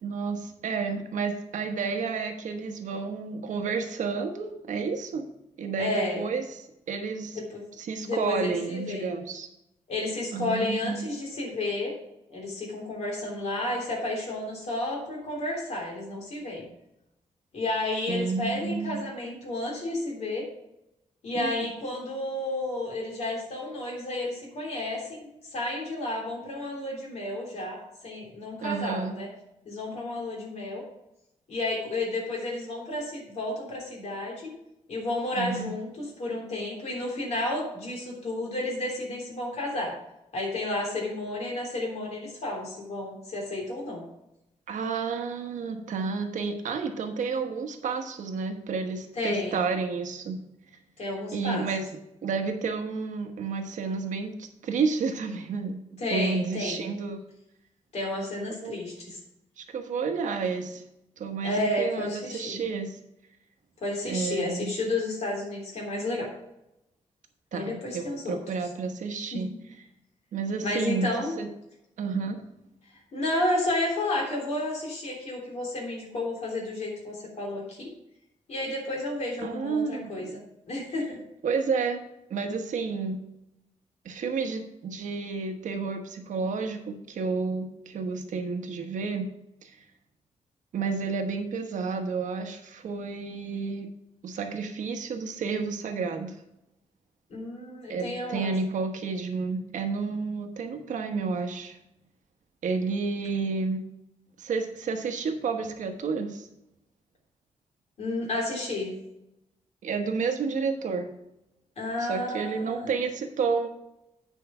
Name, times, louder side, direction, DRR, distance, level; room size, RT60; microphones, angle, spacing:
voice 1, 0.0-5.3 5.6-6.5 6.9-7.4 7.8-9.5 10.3-11.0 18.1-19.0 21.3-21.5 28.6-29.2 35.4-35.7 44.7-50.4 51.3-51.9 52.2-57.2 58.6-58.8 59.6-60.8 61.2-63.0 64.1-64.7 67.5-69.5 70.3-71.1 71.4-71.5 72.0-72.4 79.4-80.3 81.4-82.0 82.3-83.2 84.0-89.3 89.6-89.8 90.7-93.9 94.2-96.4 97.9-101.8 102.6-103.8 104.4-106.5 109.8-111.1 112.0-113.7, right 4 dB, 80° right, 5 dB, 1.2 m, -31 dB
voice 2, 5.8-6.2 7.3-7.6 8.0-9.1 9.9-11.9 12.3-16.6 17.5-20.5 21.2-29.3 29.6-30.8 31.5-34.5 34.9-39.9 40.3-44.0 49.1-49.6 51.0-51.7 56.0-56.8 57.9-59.2 61.4-62.6 63.8-66.3 67.5-68.4 69.3-69.4 70.6-71.3 73.1-77.9 78.5-80.3 80.7-81.2 97.3-98.5 108.0-108.9 111.8-112.9, left 2 dB, 60° left, -1 dB, 3.4 m, -31 dB
9.3 x 4.9 x 5.6 m, 0.86 s
wide cardioid pair, 170°, 13 cm